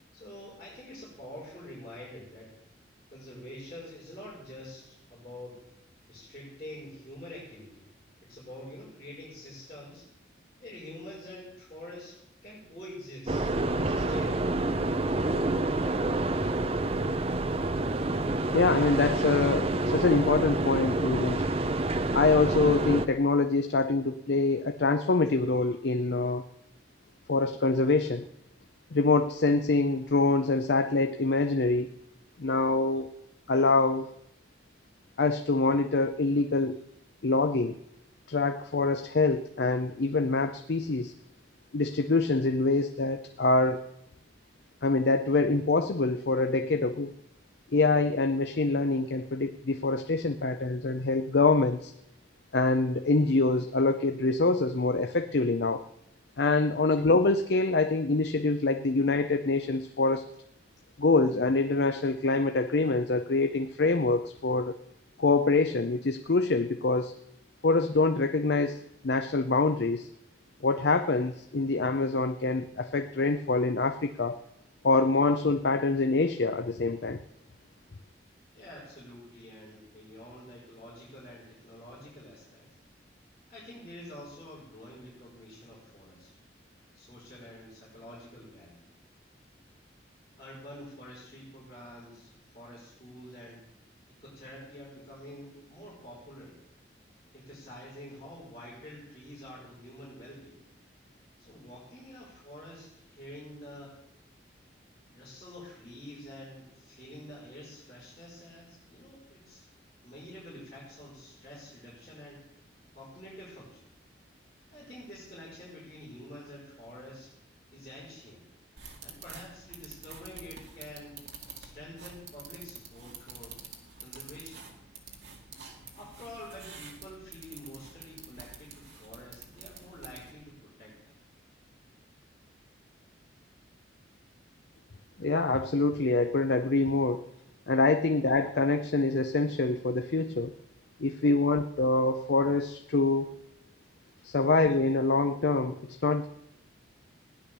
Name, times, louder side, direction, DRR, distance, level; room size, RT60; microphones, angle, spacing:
voice 1, 0.1-2.5 3.1-5.6 6.1-7.8 8.2-10.0 10.6-13.5 13.8-14.5 78.5-82.7 83.5-86.3 86.9-88.8 90.4-93.6 94.1-96.6 97.3-100.6 101.4-104.0 105.1-109.7 110.0-112.4 112.9-113.9 114.7-117.3 117.7-118.5 119.0-121.2 121.6-123.6 124.0-124.7 125.9-131.1, left 1 dB, 30° left, -10 dB, 5.0 m, -47 dB
sound 1, 13.3-23.1, right 2 dB, 30° right, 0.7 m, -28 dB
voice 2, 18.5-21.4 22.1-26.4 27.3-28.3 28.9-31.9 32.4-33.1 33.5-34.1 35.2-36.8 37.2-37.8 38.3-41.1 41.7-43.8 44.8-47.1 47.7-51.9 52.5-55.8 56.4-60.3 61.0-64.8 65.2-67.1 67.6-68.8 69.0-70.1 70.6-74.4 74.8-77.2 135.2-137.2 137.7-140.5 141.0-143.4 144.2-146.3, left 3 dB, 65° left, 8 dB, 0.6 m, -25 dB
sound 2, 118.8-130.4, right 5 dB, 70° right, 2.2 m, -48 dB
15.5 x 10.5 x 6.9 m, 0.78 s
head